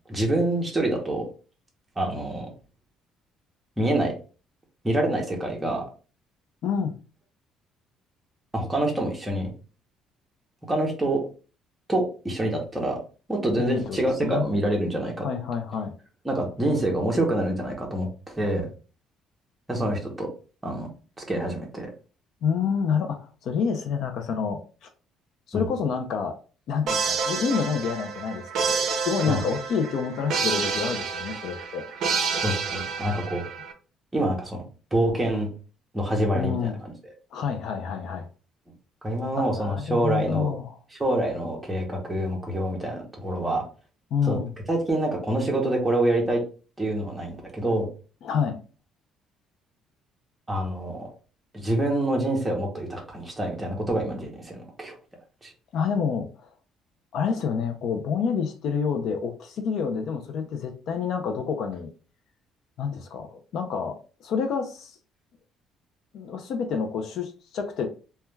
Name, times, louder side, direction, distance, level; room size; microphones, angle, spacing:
voice 1, 0.1-1.2 2.0-2.5 3.8-4.1 4.8-5.8 8.5-9.5 10.7-11.2 11.9-13.0 13.3-15.3 16.2-18.7 19.7-20.3 20.6-20.9 21.2-21.9 25.5-25.7 29.3-29.4 32.4-33.4 34.1-34.6 34.9-35.5 35.9-36.7 39.0-40.5 40.9-43.6 44.2-44.4 44.7-46.4 46.8-47.9 50.5-51.1 51.5-55.0 55.4-55.5, right 1 dB, 10° right, 0.7 m, -26 dB
voice 2, 6.6-7.0 13.6-14.5 15.2-15.9 22.4-24.9 25.5-26.4 26.7-31.8 36.3-36.8 37.3-38.3 39.4-40.8 44.1-44.5 48.2-48.6 55.7-56.5 57.1-61.9 62.8-65.0 66.1-67.9, left 6 dB, 55° left, 0.4 m, -28 dB
sound 1, 26.9-33.7, right 5 dB, 55° right, 0.5 m, -29 dB
2.3 x 2.1 x 3.1 m
cardioid pair, 160°, 0 cm